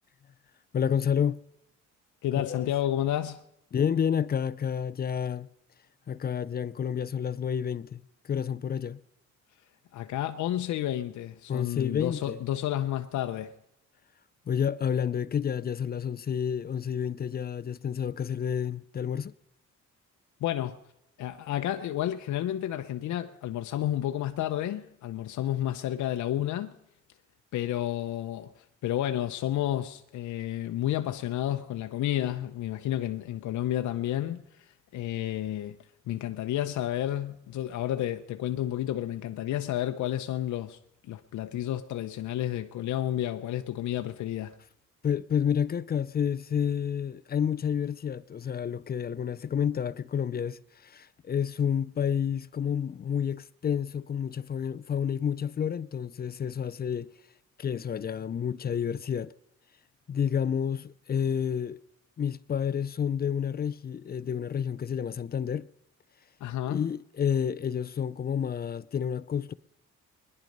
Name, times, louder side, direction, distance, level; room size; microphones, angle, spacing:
voice 1, 0.7-1.4 2.5-2.7 3.7-5.5 6.1-9.0 11.5-12.4 14.5-19.3 45.0-57.1 57.6-59.3 60.1-61.8 62.2-65.7 66.7-69.5, left 8 dB, 30° left, 0.5 m, -30 dB
voice 2, 2.2-3.4 9.9-13.6 20.4-20.8 21.2-26.7 27.5-35.8 36.1-44.6 66.4-66.8, left 12 dB, 75° left, 0.7 m, -31 dB
21.5 x 10.5 x 5.3 m
cardioid pair, 90°, 30 cm